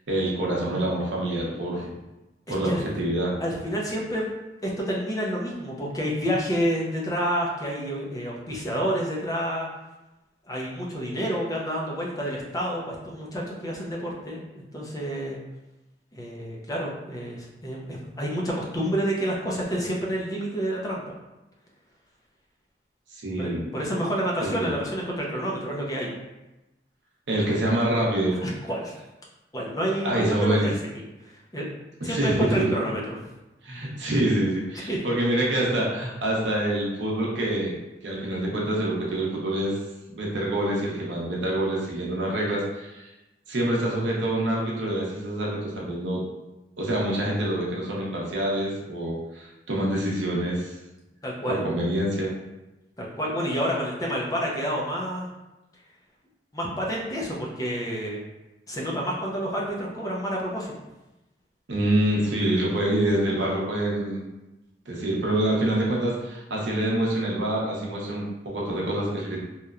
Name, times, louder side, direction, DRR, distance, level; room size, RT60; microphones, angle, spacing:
voice 1, 0.1-1.9 2.5-3.3 23.1-23.7 24.4-24.7 27.3-28.4 30.0-30.7 32.0-32.6 33.6-37.8 38.0-39.8 40.1-43.0 43.5-46.2 46.8-50.7 51.5-52.3 61.7-64.2 64.9-69.4, right 1 dB, 80° right, -3 dB, 0.6 m, -26 dB
voice 2, 2.5-2.8 3.4-4.3 4.6-9.7 10.5-15.4 16.1-21.1 23.4-26.1 28.4-28.9 29.5-30.7 31.2-31.7 32.0-33.2 34.9-35.2 51.2-51.6 53.0-55.3 56.5-58.2 58.7-60.7, equal, 20° left, -3 dB, 0.4 m, -29 dB
2.9 x 2.1 x 2.3 m, 1.0 s
head